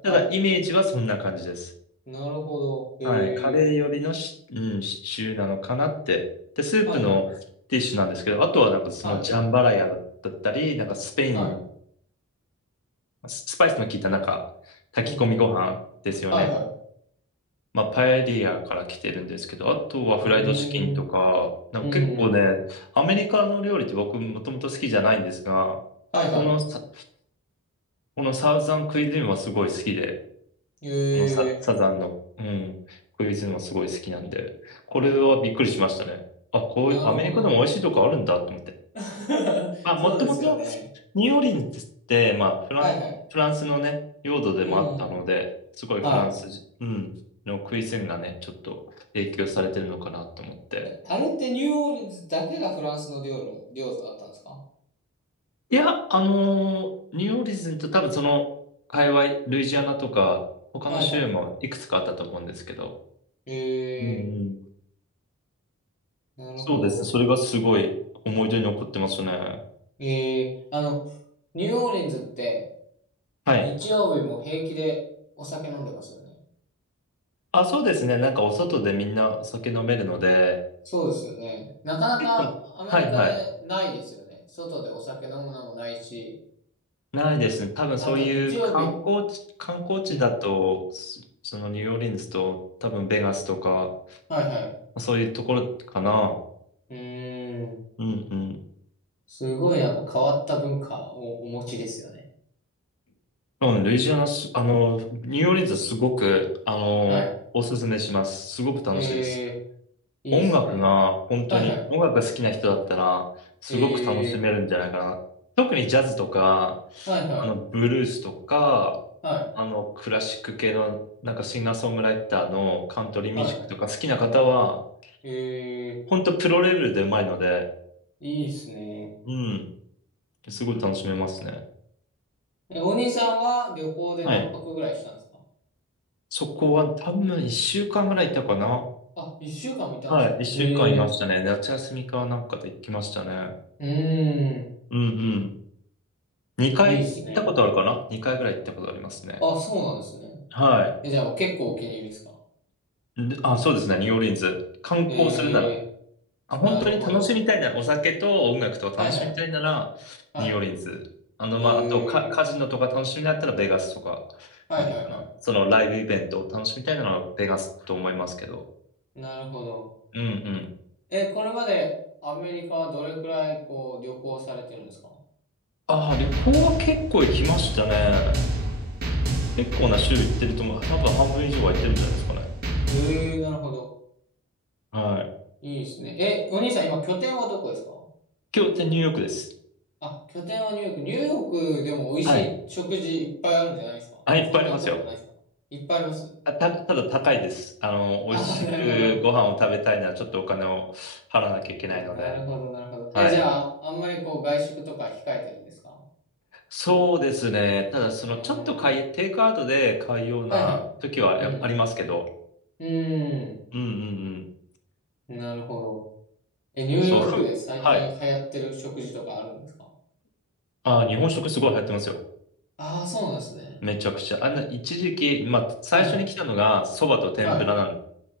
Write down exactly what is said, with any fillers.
ただ、イメージはそんな感じです。はい、カレーえ。寄りのシうん、シチューなのかなって。で、スープのはいはいはい。ディッシュなんですけど、あとはなんかそのはい。ジャンバラヤだったり、なんかスペイはい。ンま、ススパイスの効いたなんか、炊き込みご飯ですよね。はいはい。ま、パエリアから来てるんですけど、あとはフうライドチキンとーん。か、なんうん結構ね、うんうん。アメリカの料理って僕もともと好きじゃないんですが、この、はいはいはい。さこのサウザンクイズンはすごい好きで、このサええ。サザンの、うん、クイズンはすごい好きなんで、これはびっくりしましたね。あ、こういうなアメリカでもるほど。美味しいとこあるんだと思って。ま、もそうですよともとね。ニューオーリンズって、ま、フランはいはい。フランスのね、領土でもあったうん。ので、すごいフランはい。スじうん、のクイズンがね、ちょっと影響されてるのかなと思って。え、あれってニューオーリンズだけがフランスのりょうろ領土だったんですか？いや、あの、ニューオーリンズと多分その界隈、ルイジアナとか、他のはいはい。州もいくつかあったと思うんですけど。うんうへえ。ん。なるほそうです、ど。それがすごい思い出に残ってますね。ええ、あの、ニューオーリンズって、はい。日曜日も平気でお酒飲んでますよね？あ、そうですね、なんかお外でみんなお酒飲めるのでそうですよね。なかな結構かアメリカはいはい。でないですよね。外でお酒飲むのもないし。ないです。多分そうあという日曜日観光地観光地だと、すそのニューオーリンズと多分ベガスとか、はいはい。ま、そういうところかな。うーん。うんうん。すごいなんか変わった文化をお持ちですよね。うん、ルイジアナすあの、ニューオーリンズすごく、あの、はい。お勧めします。すごく楽しいです。ええ、いいっ音楽すね。がほんとに、はいはい。音楽が好きな人だったら、すごく楽ええ。しめるんじゃないかな。特にジャズとか、はいはい。あの、ブルースとか、はい。あの、クラシック系のなんかシンガーソングライターのカントリーミュージックはいはい。とか好きな方はええ。ほんとプロレベルで上手いのでいいっすね。うん。すごい楽しめますね。え、お兄さんは旅行ではい。何泊ぐらいしたんすか？そこは多分いっしゅうかんぐらいいたかな。あ、いっしゅうかんもいたんすはい、いっね。しゅうかんいええ。ましたね。夏休みかなんかで行きましたね。うーん。うんうん。にかいいいっすね。行ったことあるかな？にかいぐらい行ったことありますね。あ、そうなんですね。はい。え、じゃあもう結構お気に入りですか？んであ、そうですね、ニューオーリンズ。観光するならええ、あ、ほんなとに楽しるほど。みたいな、お酒と音楽と楽しみはいはい。たいなら、ニューオーはい。リンズ。あの、ま、あとカええ。カジノとか楽しみだったらベガスとかがはいいいかな。はいはい。そのライブイベントを楽しみたいなのはベガスと思いますけど。なるほど。うんうん。え、これまでアメリカはどれくらいこう旅行されてるんですか？ああ、旅行は結構行きましたね。結構な週行ってると思う。多分半分以上は行ってるんじゃないですかね。へえ、なるほど。はい。いいすね。え、お兄さん今拠点はどこですか？拠点ニューヨークです。あ、拠点はニューヨーク。ニューヨークでも美味しいはい。食事いっぱいあるんじゃないすか？あ、いっぱいありそんなますよ。ことないすか？いっぱいあります？あ、たただ高いです。あの、美味ああ、しなるほど。くご飯を食べたいならちょっとお金を払わなきゃいけないので。なるほどなるほど。え、はい。じゃあ、あんまりこう外食とか控えてるんですか？そうですね。ただそのちょっと買いテイクアウトで買うようなはいはい。時は、やありうん。ますけど。うーん。うんうんうん。なるほど。え、ニューそう、ふヨークで最はい。近流行ってる食事とかあるんですか？ああ、日本食すごい流行ってますよ。ああ、そうなんすね。めちゃくちゃ。あんな一時期、ま、最初にはいはい。来たのが蕎麦と天はい。ぷらなん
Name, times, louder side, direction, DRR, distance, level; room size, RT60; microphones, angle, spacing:
voice 1, 0.0-1.7 3.0-6.3 6.6-7.2 7.7-10.0 10.2-11.6 13.2-14.4 14.9-15.8 16.0-16.5 17.7-25.8 26.3-26.6 28.2-30.1 31.1-32.1 32.4-36.2 36.5-38.6 39.8-40.6 41.1-41.8 42.1-43.0 43.3-44.0 44.2-45.5 45.8-46.3 46.8-47.1 47.5-48.8 49.1-50.9 55.7-58.4 58.9-60.4 60.8-62.9 64.0-64.6 66.6-67.9 68.2-69.6 73.5-73.7 77.5-80.6 82.4-82.5 82.9-83.3 87.1-93.9 95.0-95.6 95.9-96.4 98.0-98.6 103.6-107.2 107.5-109.4 110.3-113.3 113.6-115.2 115.6-117.1 117.4-119.0 119.6-121.0 121.2-123.5 123.8-124.8 126.1-127.7 129.2-129.6 130.5-131.6 134.2-134.4 136.3-138.8 140.1-142.6 142.8-143.5 144.9-145.5 146.6-147.0 147.5-149.4 150.5-150.9 153.2-154.6 154.8-155.7 156.5-161.0 161.4-164.2 164.8-164.9 165.5-168.6 170.1-170.7 175.9-178.4 179.6-182.5 184.9-185.3 188.5-189.5 192.2-192.5 194.3-195.0 196.6-202.4 203.1-203.4 206.7-210.8 211.1-212.2 213.7-214.4 217.1-217.4 217.8-218.0 220.8-222.2 223.8-228.0, left 2 dB, 85° left, 7 dB, 1.2 m, -23 dB
voice 2, 2.1-3.6 6.9-7.2 9.0-9.2 11.3-11.5 15.0-15.4 16.3-16.7 20.2-21.0 21.8-22.4 26.1-26.5 30.8-31.5 36.9-37.5 38.9-40.8 42.8-43.1 44.6-45.2 46.0-46.3 50.8-54.6 60.9-61.2 63.5-64.2 66.4-67.0 70.0-70.5 70.7-70.9 71.5-72.6 73.6-75.0 75.4-76.3 80.9-86.3 88.0-88.9 90.1-90.3 94.3-94.7 96.9-97.7 99.3-102.2 107.1-107.3 108.9-109.5 110.2-110.8 111.5-111.8 113.7-114.3 117.1-117.5 119.2-119.4 123.3-123.6 125.2-125.9 128.2-129.1 132.7-135.1 139.2-141.0 143.8-144.6 146.8-147.4 149.4-150.4 151.0-152.1 155.1-155.8 156.6-157.3 159.0-159.3 160.3-160.5 161.6-162.3 164.7-165.3 169.2-169.8 171.1-171.9 172.2-174.9 182.9-183.8 185.6-188.0 190.0-192.5 192.8-194.0 194.5-195.1 195.9-196.3 198.3-199.1 201.9-206.0 208.3-208.9 210.5-210.8 211.4-211.7 212.8-213.6 215.3-216.0 216.8-219.9 222.8-223.8 225.9-226.2 227.4-227.6, right 1 dB, 35° left, -2 dB, 2.7 m, -27 dB
sound 1, 176.1-183.3, right 1 dB, 45° right, 2.0 m, -25 dB
7.0 x 5.1 x 6.0 m, 0.65 s
head